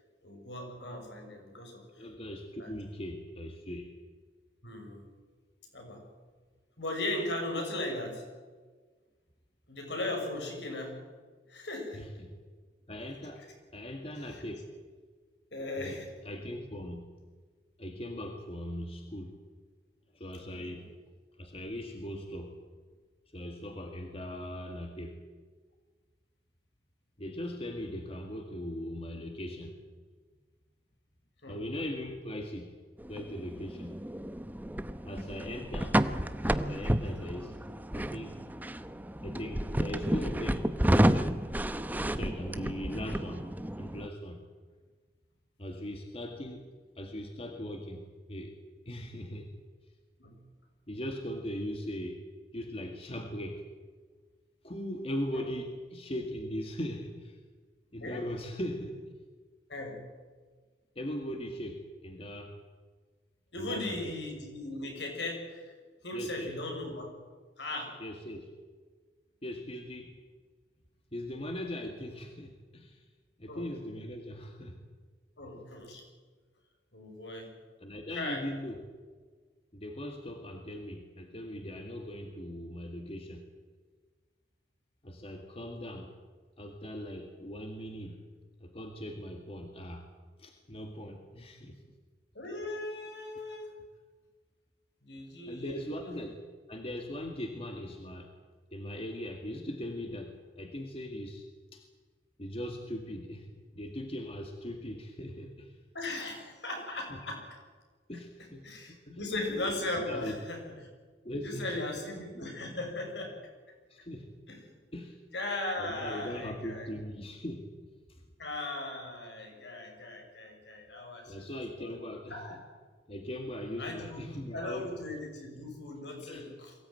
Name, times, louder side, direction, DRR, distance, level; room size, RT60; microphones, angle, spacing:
voice 1, 0.2-1.8 2.6-2.7 4.6-5.0 5.7-6.0 6.8-8.2 9.7-11.0 11.5-12.0 14.3-14.4 15.5-16.1 20.4-20.8 31.4-31.6 50.2-50.4 55.3-55.5 58.0-58.3 59.7-60.0 63.5-65.7 66.0-67.1 67.6-68.0 73.5-73.7 75.4-76.0 76.9-77.5 78.1-78.4 92.3-93.8 95.0-96.1 105.9-107.6 108.6-110.6 111.4-113.4 114.5-114.6 115.3-116.9 118.4-121.4 121.8-122.0 122.3-122.6 123.8-126.7, left 2 dB, 75° left, 2 dB, 6.5 m, -38 dB
voice 2, 2.0-3.9 11.9-12.3 12.9-13.4 13.7-14.8 15.8-17.1 17.8-19.4 20.1-20.9 21.4-22.6 23.3-25.2 27.2-29.7 31.5-32.7 33.1-34.0 35.0-36.0 36.5-37.5 37.9-38.4 39.2-40.7 40.9-41.3 42.0-44.4 45.6-46.7 47.0-48.0 48.3-48.5 48.9-49.5 50.9-52.2 52.5-53.7 54.6-57.4 57.9-59.2 61.0-62.6 63.6-64.0 66.1-66.6 68.0-68.5 69.4-70.2 71.1-73.0 73.4-74.8 77.8-78.8 79.7-83.4 85.0-86.1 86.6-88.2 88.6-90.1 90.4-91.8 95.5-96.4 96.7-98.3 98.7-101.5 101.7-101.8 102.4-105.8 108.1-109.2 110.1-110.4 111.2-111.9 112.3-112.4 113.9-114.3 114.9-115.2 115.8-117.7 118.1-118.2 121.3-122.6 123.1-124.9 126.3-126.5, equal, 35° left, 4 dB, 2.0 m, -40 dB
sound 1, 33.0-44.1, right 1 dB, 10° right, 0.8 m, -31 dB
22.5 x 17.0 x 9.3 m, 1.5 s
head